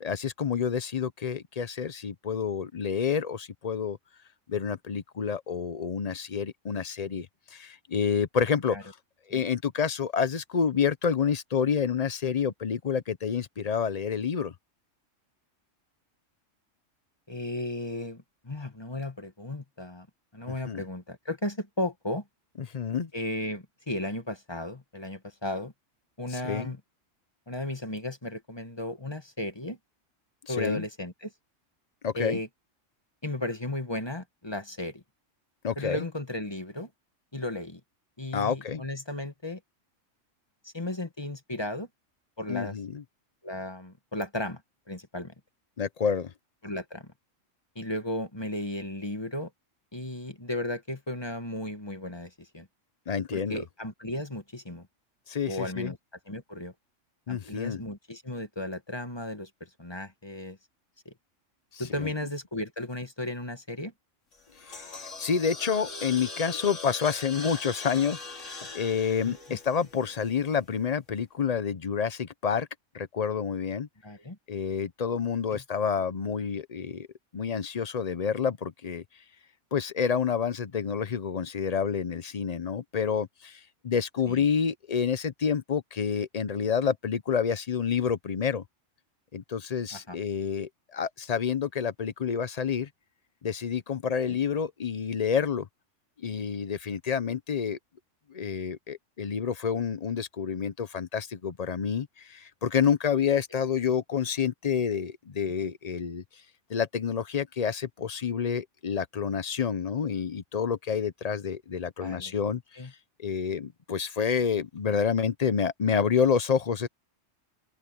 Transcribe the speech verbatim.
Así es como yo decido qué qué hacer, si puedo leer o si puedo ver una película o o una sierie una serie. Eh, por ejemplo, Claro. e en tu caso, ¿has descubierto alguna historia en una serie o película que te haya inspirado a leer el libro? Eh, ah, una buena pregunta, una buena Ujú, pregunta. Creo que hace poco, ujú, eh, sí, el año pasado, el año pasado, sí, una una de mis amigas me recomendó una serie sobre sí, adolescentes, okey, eh, y me pareció muy buena la serie. Pero luego okey. encontré el libro y lo leí. Ah, Y okey. honestamente, sí me sentí inspirado por las Ujú, la por la trama, principalmente, de acuerdo. por la trama. Y luego me leí el libro y de verdad que fue una muy, muy buena decisión, La porque entiendo. amplías muchísimo, Sí, o sí, al sí. menos así me ocurrió. Amplías Ujú. muchísimo de toda la trama, de los personajes, sí. ¿Tú Sí. también has descubierto alguna historia en una serie? Sí, de hecho, en mi caso pasó hace muchos años. Em, Ujú, estaba por salir la primera película de Jurassic Park, recuerdo muy bien. vale, Eh, todo mundo sí, estaba muy, eh, muy ansioso de verla porque, pues, era un avance tecnológico considerable en el cine, ¿no? Pero sí, descubrí en ese tiempo que en realidad la película había sido un libro primero. Entonces, ajá, eh, ah, sabiendo que la película iba a salir, decidí comprar el sí, libro y leerlo. Y definitivamente, eh, e el libro fue un un descubrimiento fantástico para mí, porque nunca había sí, estado yo consciente de de el de la tecnología que hace posible la clonación, ¿no? Y y todo lo que hay detrás de de la vale, clonación, sí, eh, pues fue verdaderamente me a me abrió los ojos.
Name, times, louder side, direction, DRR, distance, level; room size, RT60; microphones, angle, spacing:
voice 1, 0.0-4.0 4.5-7.3 7.5-8.9 9.3-14.5 20.5-20.8 22.6-23.1 26.3-26.7 30.4-30.8 32.0-32.4 35.6-36.0 38.3-38.8 42.5-43.0 45.8-46.3 53.1-53.6 55.3-55.9 57.3-57.8 61.7-62.1 64.7-72.7 72.9-73.9 74.5-77.1 77.3-79.0 79.7-88.6 89.3-92.9 93.4-95.7 96.2-97.8 98.3-106.2 106.7-112.6 113.2-116.9, left 7 dB, 40° left, 0.7 m, -28 dB
voice 2, 17.3-20.1 20.3-22.2 23.1-25.7 26.2-26.8 27.5-29.8 30.5-31.3 32.1-32.5 33.2-35.0 35.8-36.9 37.3-37.8 38.2-39.6 40.6-41.9 42.4-42.8 43.4-44.6 44.9-45.3 46.6-47.1 47.7-49.5 49.9-52.7 53.3-54.9 55.5-56.0 56.3-56.7 57.3-60.6 61.0-61.1 61.8-63.9 69.2-69.6 74.0-74.4 75.5-75.6 84.3-84.4 89.9-90.2 94.3-94.4 112.0-112.3 112.7-112.9, left 1 dB, 20° left, 1.5 m, -35 dB
sound 1, 64.3-70.6, left 3 dB, 75° left, 2.7 m, -41 dB
open air
omnidirectional pair, 1.3 m